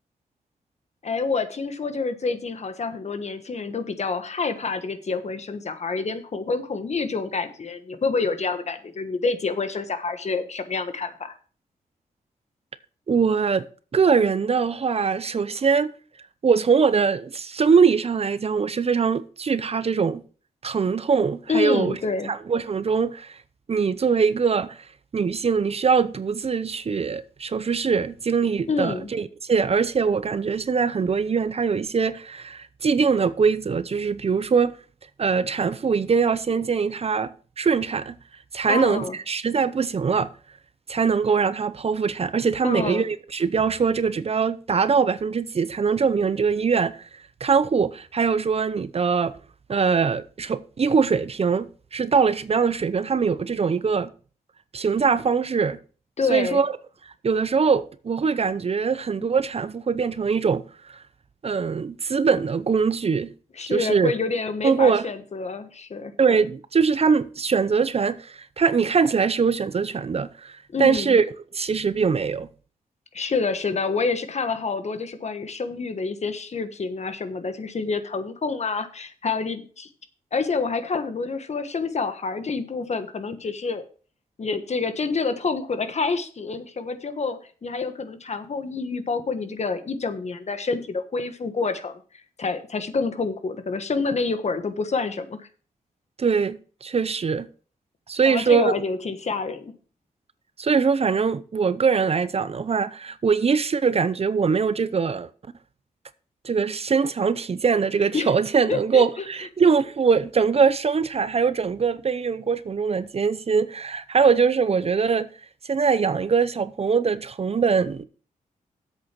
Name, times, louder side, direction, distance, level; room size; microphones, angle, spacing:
voice 1, 1.0-11.3 21.5-22.3 28.7-29.1 38.7-39.2 42.6-43.0 56.2-56.6 63.6-66.1 70.7-71.2 73.1-79.9 80.3-83.8 84.4-92.0 92.4-95.4 98.2-99.7 108.1-108.3 108.7-109.3, left 4 dB, 50° left, 1.4 m, -27 dB
voice 2, 13.1-13.7 13.9-15.9 16.4-20.2 20.6-22.0 22.3-23.4 23.7-24.8 25.1-34.7 35.2-38.2 38.5-40.3 40.9-47.0 47.4-49.3 49.7-54.1 54.7-55.8 56.3-56.7 57.2-61.0 61.4-63.3 63.7-64.1 64.6-65.0 66.2-71.2 71.5-72.5 96.2-97.5 98.1-98.7 100.6-105.3 106.4-115.3 115.6-118.0, right 5 dB, 45° right, 0.7 m, -22 dB
8.1 x 6.6 x 6.0 m
cardioid pair, 80°, 15 cm